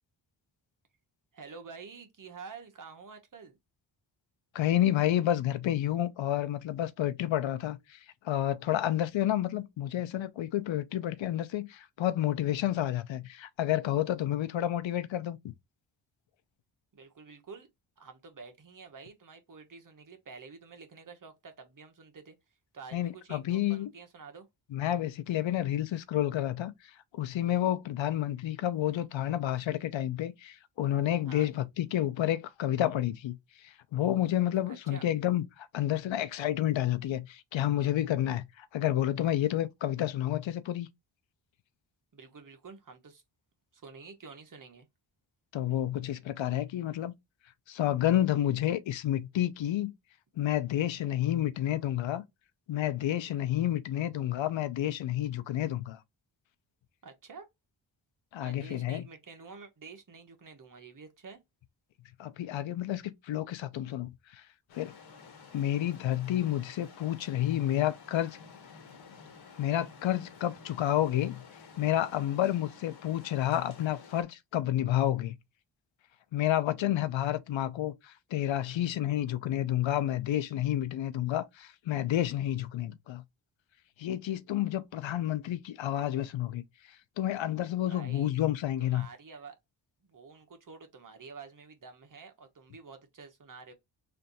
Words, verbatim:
Hello भाई की हाल कहाँ हो आजकल। कहीं नहीं भाई, बस घर पे ही हूँ और मतलब बस पोएट्री पढ़ रहा था। अ, थोड़ा अंदर से ना, मतलब मुझे ऐसा ना, कोई कोई पोएट्री पढ़ के अंदर से बहुत मोटिवेशन सा आ जाता है। अगर कहो तो तुम्हें भी थोड़ा मोटिवेट कर दूं। बिल्कुल बिल्कुल। हम तो बैठे ही हैं भाई तुम्हारी पोएट्री सुनने के लिए। पहले भी तुम्हें लिखने का शौक था तब भी हम सुनते थे। तो आज नहीं भी नहीं, कुछ एक दो अभी पंक्तियां सुना दो। मैं बेसिकली अभी ना रील्स स्क्रॉल कर रहा था। उसी में वो प्रधानमंत्री का वो जो था ना, भाषण के टाइम पे उन्होंने एक हाँ। देशभक्ति के ऊपर एक कविता पढ़ी थी। वो मुझे मतलब सुन अच्छा। के एकदम अंदर से ना एक्साइटमेंट आ जाती है कि हाँ, मुझे भी करना है। अगर बोलो तो मैं ये तुम्हें कविता सुनाऊं अच्छे से पूरी। बिल्कुल बिल्कुल हम तो सु- सुनेंगे, क्यों नहीं सुनेंगे। तो वो कुछ इस प्रकार है कि मतलब, सौगंध मुझे इस मिट्टी की, मैं देश नहीं मिटने दूंगा। मैं देश नहीं मिटने दूंगा, मैं देश नहीं झुकने दूंगा। अच्छा। मैं आगे फिर देश है। नहीं मिटने दूंगा, मैं देश नहीं झुकने दूंगा, ये भी अच्छा है। अभी आगे मतलब इसके फ्लो के साथ तुम सुनो। फिर, मेरी धरती मुझसे पूछ रही, मेरा कर्ज मेरा कर्ज कब चुकाओगे। मेरा अंबर मुझसे पूछ रहा, अपना फर्ज कब निभाओगे। मेरा वचन है भारत माँ को, तेरा शीश नहीं झुकने दूंगा। मैं देश नहीं मिटने दूंगा, मैं देश नहीं झुकने दूंगा। ये चीज तुम जब प्रधानमंत्री की आवाज में सुनोगे, तुम्हें अंदर से वो जो भाई गूजबम्स आएंगे ना। तुम्हारी आवाज, वो उनको छोड़ो, तुम्हारी आवाज में भी दम है और तुम भी बहुत अच्छा सुना रहे हो।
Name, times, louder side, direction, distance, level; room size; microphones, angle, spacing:
voice 1, 1.3-3.6 16.9-17.7 18.0-22.4 22.7-24.5 31.3-31.5 34.9-35.1 42.1-43.2 43.7-44.9 57.0-57.5 58.4-61.4 87.8-88.4 88.8-89.6 90.0-93.7, right 5 dB, 45° right, 1.1 m, -49 dB
voice 2, 4.5-8.0 8.2-15.4 22.9-23.9 24.7-26.7 27.1-33.4 33.6-40.9 45.5-47.1 47.7-49.9 50.4-52.2 52.7-56.0 58.3-59.0 62.2-64.4 64.7-64.9 65.5-68.4 69.6-71.4 71.8-75.3 76.3-83.2 84.0-86.6 87.2-89.1, left 12 dB, 85° left, 0.6 m, -30 dB
sound 1, 64.7-74.2, left 5 dB, 60° left, 1.6 m, -52 dB
3.4 x 2.6 x 4.0 m
cardioid pair, 90°, 44 cm